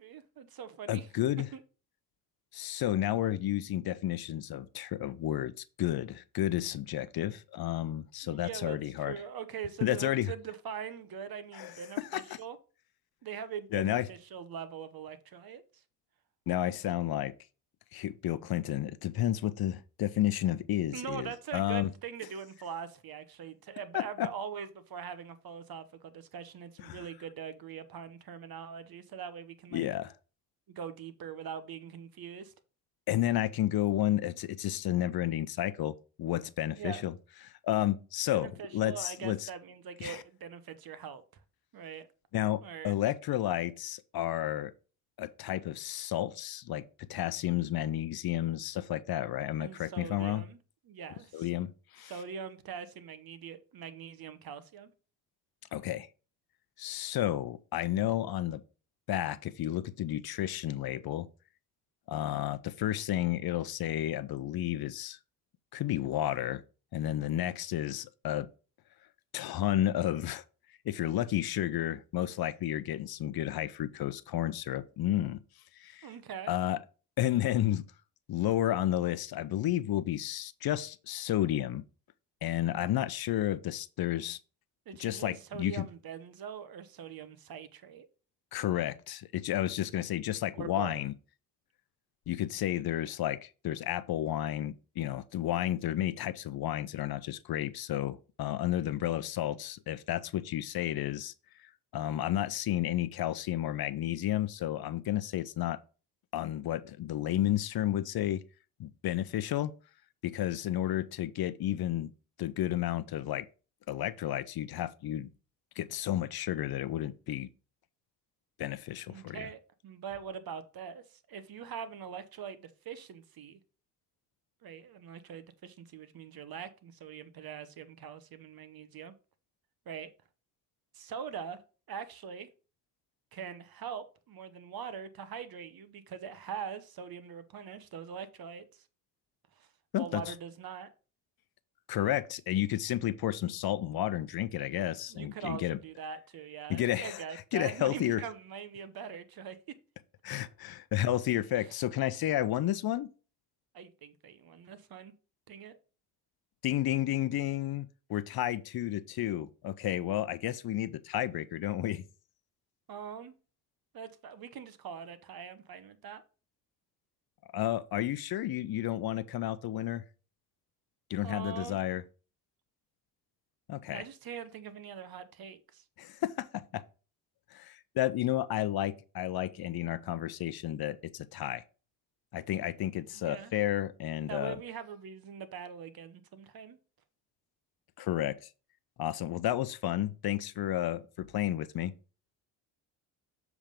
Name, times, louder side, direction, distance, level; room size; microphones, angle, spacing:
voice 1, 0.0-1.1 1.5-1.6 8.2-12.6 13.2-15.8 20.9-29.9 30.7-32.5 36.8-37.0 38.3-41.4 41.7-42.1 42.6-42.9 49.6-50.6 50.8-51.5 52.1-54.9 76.0-76.5 84.9-88.1 90.6-91.1 119.1-123.6 124.6-129.1 129.9-130.1 130.9-131.6 131.9-132.5 133.3-138.9 139.6-139.7 140.0-140.9 145.1-149.6 151.5-151.7 153.7-155.1 155.5-155.8 162.9-163.3 163.9-166.2 171.2-171.8 173.9-175.8 183.1-183.5 184.3-186.8, right 7 dB, 50° right, 1.0 m, -42 dB
voice 2, 0.9-1.5 2.5-5.5 5.8-9.2 9.8-10.3 11.5-12.2 13.7-14.1 16.5-17.3 17.9-21.9 23.9-24.3 26.8-27.0 29.7-30.1 33.1-37.1 37.5-39.5 40.0-40.2 42.3-44.7 45.2-50.4 51.3-52.1 55.7-56.1 56.8-58.6 59.1-61.3 62.1-65.2 65.7-66.6 66.9-68.5 69.3-70.4 70.8-75.4 75.8-76.1 76.5-76.8 77.2-77.8 78.3-81.8 82.4-84.4 85.0-85.9 88.5-91.1 92.3-101.3 101.9-105.8 106.3-108.4 108.8-109.7 110.2-112.1 112.4-113.5 113.9-115.3 115.8-117.5 118.6-119.5 139.9-140.3 141.9-145.8 146.7-147.2 147.5-148.2 150.2-153.1 156.6-162.0 167.5-170.0 171.1-172.0 173.7-174.0 176.0-176.8 177.5-181.6 182.3-184.6 188.0-188.4 189.0-191.9, left 13 dB, 55° left, 0.7 m, -31 dB
7.2 x 3.6 x 5.1 m
supercardioid pair, 65°, 45 cm